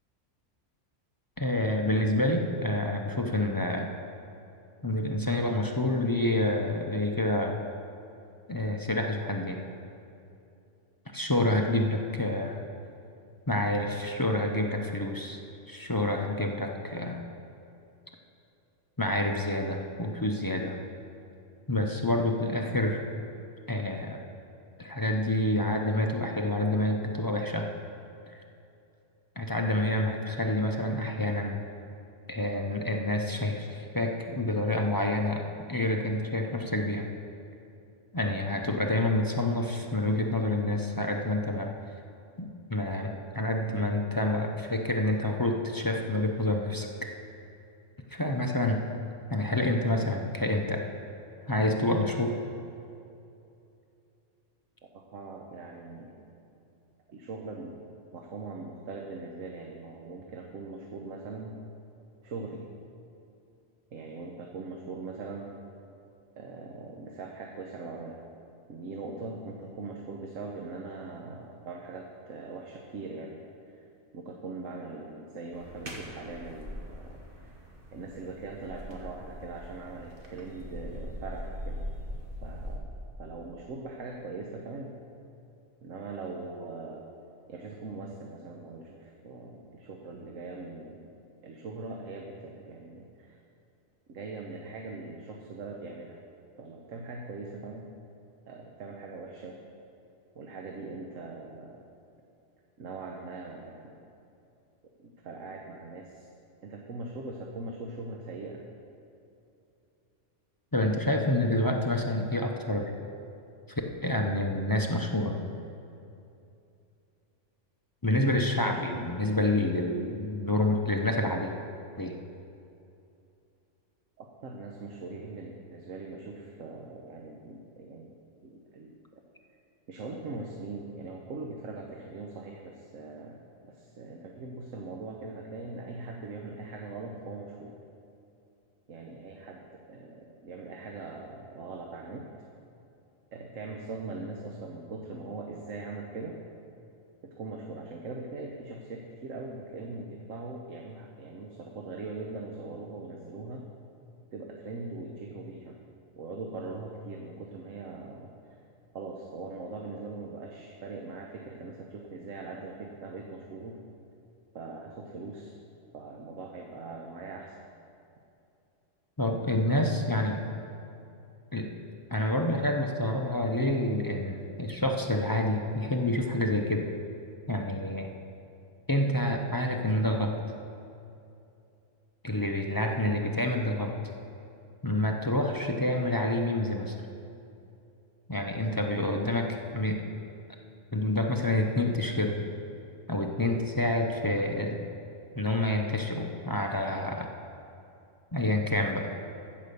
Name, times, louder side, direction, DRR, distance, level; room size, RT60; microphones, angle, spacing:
voice 1, 1.4-3.9 4.8-7.6 8.5-9.6 11.1-12.6 13.5-15.4 15.7-17.2 19.0-20.8 21.7-23.0 23.7-24.2 24.8-27.7 28.3-28.4 29.4-31.6 32.3-35.4 35.7-37.1 38.1-41.7 42.4-47.1 48.1-48.8 49.3-50.9 51.5-52.4 110.7-112.9 113.7-115.4 118.0-121.5 122.0-122.2 169.2-170.4 171.5-171.7 172.1-176.9 177.5-178.1 178.9-180.4 182.2-183.9 184.8-187.0 188.3-190.0 190.9-192.5 193.1-194.8 195.4-197.3 198.3-199.1, left 1 dB, 25° left, 2 dB, 0.4 m, -28 dB
voice 2, 54.9-56.2 57.1-57.7 58.1-61.5 62.2-62.6 63.9-65.6 66.4-68.2 68.7-73.4 73.7-73.8 74.1-77.6 77.9-81.8 82.4-82.9 83.2-84.9 85.8-87.0 87.5-91.1 91.4-93.4 94.1-96.2 96.6-97.9 98.5-99.6 100.3-101.8 102.8-104.0 105.0-106.3 106.6-108.6 118.5-119.1 124.2-129.2 129.9-137.7 138.9-142.2 143.3-146.4 147.2-153.7 154.3-155.8 156.2-158.3 158.9-163.8 164.5-165.6 165.9-167.6, right 3 dB, 80° right, 0 dB, 1.3 m, -41 dB
sound 1, 75.5-82.8, equal, 45° right, 1.6 m, -41 dB
15.0 x 5.5 x 6.8 m, 2.7 s
omnidirectional pair, 1.3 m